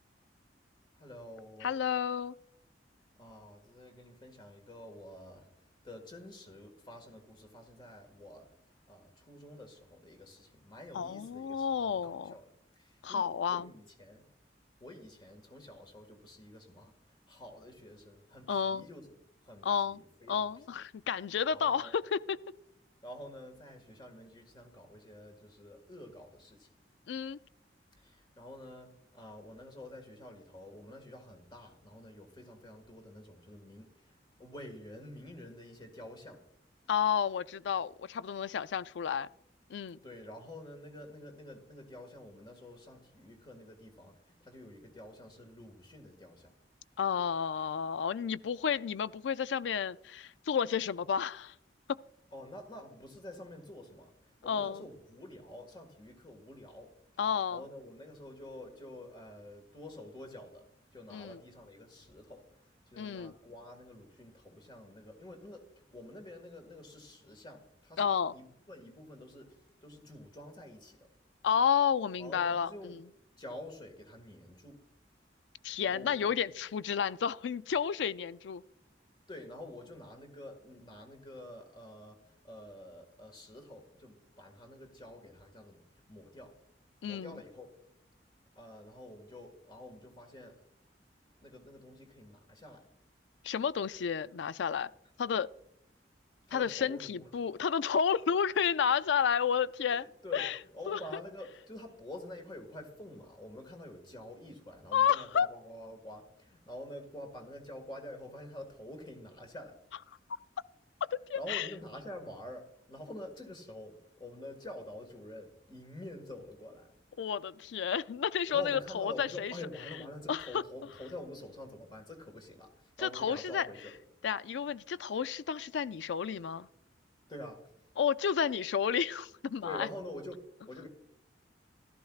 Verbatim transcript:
Hello，Hello，啊，今天跟你分享一个我的真实发生的故事，发生在我啊、初中的时候的一个事情，蛮有意思的一个事情，蛮搞笑哦，的。因为我好啊，以前，我以前从小的时候就不是一个什么好的学生，很皮，嗯就是很皮，嗯非常嗯，皮。感觉得到，然后呢，然后呢，在学校里面就经常搞一些就是恶搞的事情。嗯然后呢，啊、我那个时候在学校里头，我们那学校很大，然后呢有非常非常多的那种就是名伟人名人的一些雕像。哦，我知道，我差不多能想象出来，嗯对，然后呢，那个那个那个那个雕像，我们那时候上体育课那个地方，它就有一个雕像是鲁迅的雕像。哦，你不会，你们不会在上面做了些什么吧？哦，那那不是在上面做什么，我们那个时候嗯无聊，上体育课无聊，然后哦呢，我那个时候就就呃多手多脚的，就拿了地嗯上的一个石头，就是拿嗯刮那个鲁迅头像的那个，因为那个我们那边那个那个是石像，它是一哦部分一部分都是都是组装在一起的，哦，我明然后呢，它是白了，用嗯，胶水给它粘住，然后天，那有点我粗制滥造，你胶水粘住，对，然后我就拿那个嗯拿那个呃呃呃石头，就把它那个胶给它这样子抹掉，抹掉了嗯以后，呃，然后我们就然后我们就发现那个那个东西可以拿下来，什么东西拿下来？他的他的它的身头颅。体部，他的头颅可以拿下来，我的天！对，然后我们把它那个就是它脖子那一块有块缝嘛，我们看到有胶溢出来，然后我们就在那刮刮刮刮刮，然后呢刮把那个胶刮掉以后，发现它的头可以拿下来，然后我们就拿下来玩儿。然后呢，这个时候我们的教导主任迎面走了过来，我的天，那那时候那个然后我们看到头了，我们说：“哎，在谁手？完了完了，这个头头头在我们手上怎么办？这可不行啊！”然这后就给他头是在，抓回去。对啊，一个问题，这头是当时在你手里吗？对啊，哦，就在你手里，我的对，妈呀！然后呢，我就我就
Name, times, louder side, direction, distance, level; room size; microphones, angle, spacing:
voice 1, 1.0-1.7 3.2-5.5 5.8-8.5 8.9-12.4 12.8-14.2 14.8-19.1 19.4-20.4 21.5-22.0 23.0-26.7 28.0-36.4 40.0-46.5 52.3-56.9 57.5-60.7 60.9-62.4 62.9-69.6 69.8-71.1 72.2-72.9 73.4-74.8 75.8-76.5 79.3-85.8 86.1-86.5 87.0-87.7 88.6-90.6 91.4-92.9 96.5-97.3 99.9-100.5 100.7-109.8 111.4-116.9 118.5-123.9 127.3-127.6 129.6-130.9, left 1 dB, 25° left, 1.8 m, -48 dB
voice 2, 1.6-2.3 10.9-12.3 13.0-13.7 18.5-18.8 19.6-20.0 20.3-22.4 27.1-27.4 36.9-39.3 39.7-40.0 47.0-51.6 51.9-52.0 54.4-54.9 57.2-57.6 61.1-61.4 63.0-63.3 68.0-68.3 71.4-73.1 75.6-78.6 87.0-87.4 93.4-94.9 95.2-95.5 96.5-100.1 100.3-100.6 100.9-101.2 104.9-105.5 111.0-111.7 117.2-119.6 120.3-120.6 123.0-123.7 124.2-126.7 128.0-129.9 130.8-130.9, left 7 dB, 80° left, 0.4 m, -31 dB
14.5 x 12.5 x 2.4 m
head